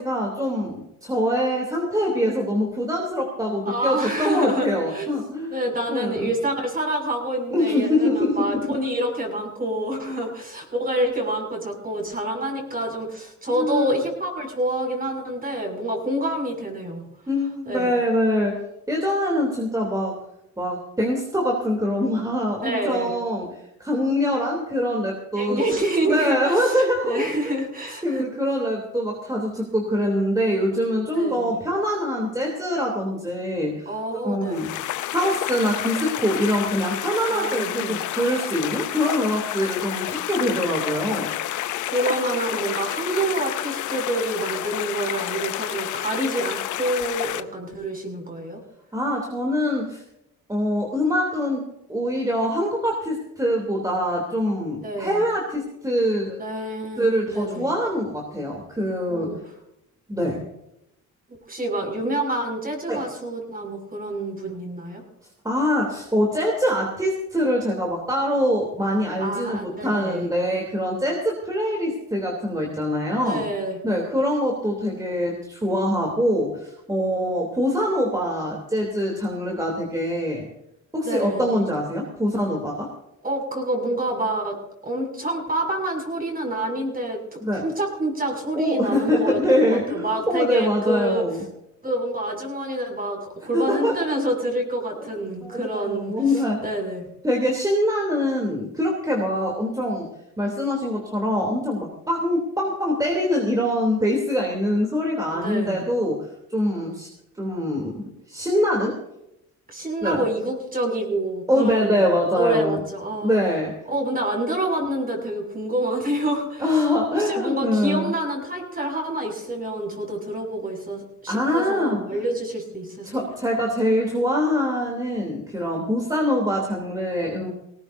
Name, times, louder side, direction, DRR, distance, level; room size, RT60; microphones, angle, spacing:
voice 1, 0.0-5.5 5.9-6.3 7.5-8.5 13.5-13.9 17.3-18.6 18.9-20.2 20.6-25.6 26.0-27.3 28.0-33.9 34.2-34.7 35.1-41.3 48.9-50.0 50.5-51.6 51.9-56.4 57.0-59.3 60.1-60.4 62.9-63.0 65.4-73.5 73.8-80.4 80.9-82.9 87.4-87.6 88.6-91.4 93.5-93.9 94.9-95.1 95.4-96.6 97.2-100.1 100.4-107.1 107.4-109.0 110.0-110.2 111.5-112.8 113.2-113.7 116.6-118.1 121.3-122.2 123.0-127.5, equal, 10° right, 0 dB, 3.1 m, -24 dB
voice 2, 3.6-5.1 5.5-17.0 17.6-17.9 22.6-23.1 25.3-28.2 31.1-31.6 33.9-34.7 37.3-38.0 41.8-48.6 54.8-55.2 56.4-57.7 59.1-59.4 61.5-65.0 69.2-70.3 73.2-73.8 81.0-81.6 83.2-91.2 91.8-96.2 96.6-97.1 105.3-105.8 109.7-112.0 112.3-113.4 113.9-116.7 117.1-123.3, right 1 dB, 30° right, 1 dB, 6.5 m, -27 dB
sound 1, 34.5-47.4, left 13 dB, 75° left, 0.7 m, -30 dB
19.5 x 18.5 x 2.7 m, 0.83 s
cardioid pair, 90°, 30 cm